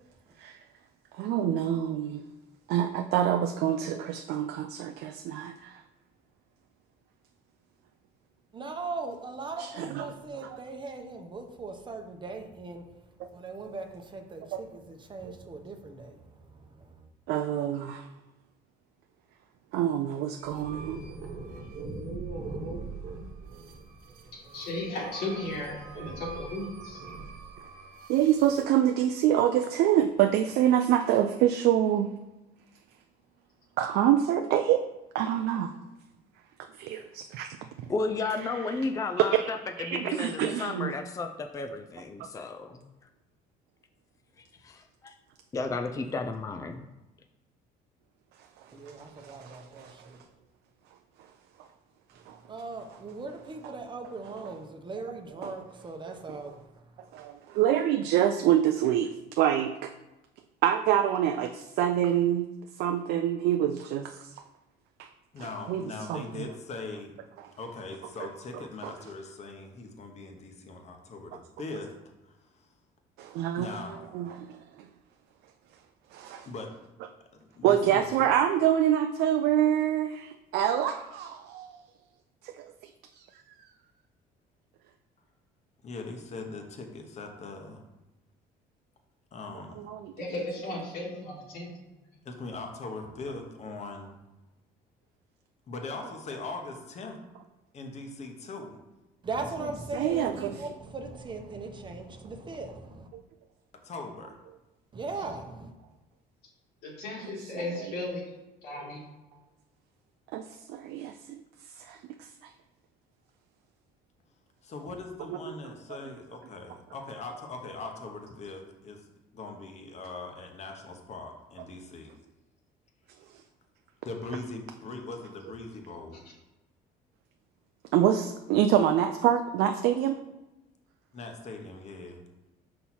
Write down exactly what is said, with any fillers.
I don't know. I, I thought I was going to the Chris Brown concert. I guess not. No, a lot of people said they had him booked for a certain date, and when they went back and checked their tickets, it changed to a different date. Uh, I don't know what's going on. Shit, he got two here in a couple of weeks. Yeah, he's supposed to come to D C August tenth, but they saying that's not the official concert date? I don't know. Confused. Well, y'all know when he got locked up at the beginning of the summer, that fucked up everything, so y'all gotta keep that in mind. Yeah, I forgot about that shit. Uh, we're the people that open rooms. Larry drunk, so that's all. Larry just went to sleep. Like, I got on at like seven something. He was just. No, he now something. They did say, okay, so Ticketmaster is saying he's going to be in D C on October the fifth. Uh, now, but. Well, guess where I'm going in October? L A. Yeah, they said the tickets at the um they get the show on the fifth on the tenth. It's gonna be October fifth on, but they also say August tenth in D C too. That's what I'm saying. Yeah, we booked for the tenth and it changed to the fifth. October. Yeah. The tenth is says Philly, Tommy. I'm sorry, Essence. I'm excited. So what is the one that says, okay, okay, October, okay, October the fifth is going to be uh, at Nationals Park in D C. The Breezy, was it the Breezy Bowl? And what's, you talking about Nats Park, Nats Stadium? Nats Stadium, yeah.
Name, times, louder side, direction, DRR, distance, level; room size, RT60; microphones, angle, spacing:
voice 1, 1.1-2.2 2.7-5.8 9.6-10.0 14.5-14.6 17.3-18.1 19.7-21.0 28.1-32.1 33.8-34.8 35.1-35.7 36.8-37.6 37.8-37.9 38.2-38.9 39.2-40.9 48.9-50.1 52.3-52.4 55.4-55.5 57.1-59.9 60.6-62.5 62.8-64.3 65.0-65.1 65.4-66.5 67.4-67.5 68.8-68.9 73.2-74.6 76.1-76.5 77.6-81.7 82.4-82.7 83.1-83.3 89.8-90.1 99.9-100.5 107.2-107.9 110.3-111.4 111.8-112.5 115.3-115.5 127.9-130.2, right 11 dB, 75° right, 7 dB, 0.4 m, -26 dB
voice 2, 8.5-12.8 13.3-17.1 48.7-50.3 52.5-57.1 99.2-103.1 104.9-105.7, right 3 dB, 30° right, 4 dB, 0.8 m, -39 dB
sound 1, 20.4-28.6, right 3 dB, 60° right, 1.1 m, -41 dB
voice 3, 24.3-27.0 90.2-91.7 106.8-108.2 108.6-109.1, left 2 dB, 75° left, -2 dB, 2.0 m, -35 dB
voice 4, 37.9-39.6 39.9-42.7 45.0-45.1 45.5-46.9, left 3 dB, 20° left, 5 dB, 0.4 m, -32 dB
voice 5, 65.3-67.1 67.6-72.0 72.2-72.7 73.5-74.0 76.4-76.7 77.6-78.3 85.8-87.8 89.3-89.8 92.2-94.1 95.7-97.2 97.7-98.8 103.8-104.4 114.6-119.0 119.3-122.1 124.0-126.2 131.1-132.2, left 3 dB, 40° left, 3 dB, 1.1 m, -40 dB
5.6 x 4.3 x 4.3 m, 1.0 s
cardioid pair, 115°, 17 cm